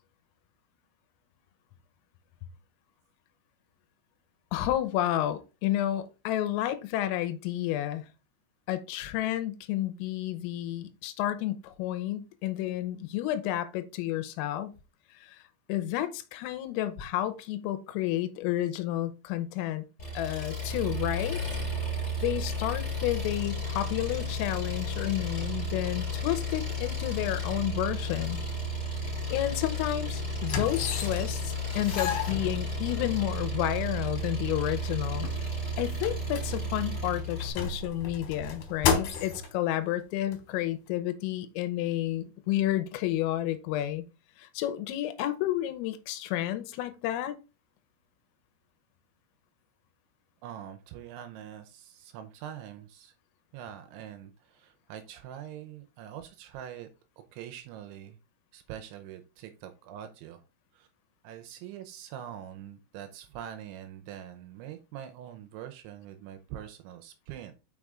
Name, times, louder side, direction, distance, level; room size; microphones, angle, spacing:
voice 1, 4.5-8.1 8.7-14.8 15.1-15.4 15.7-19.8 20.1-21.4 22.2-28.4 29.3-35.3 35.8-44.0 44.4-47.3, left 13 dB, 85° left, 3.3 m, -31 dB
Engine, 20.0-37.5, left 1 dB, 15° left, 3.3 m, -33 dB
sound 1, 30.4-31.4 31.7-33.1 33.8-33.9 34.2-34.3 34.7-36.9 37.3-39.5 40.3-40.4, left 6 dB, 65° left, 2.8 m, -32 dB
voice 2, 50.4-53.1 53.5-56.9 57.3-58.2 58.5-60.4 60.7-60.9 61.2-67.5, right 10 dB, 85° right, 2.7 m, -44 dB
6.4 x 5.5 x 3.6 m
omnidirectional pair, 5.9 m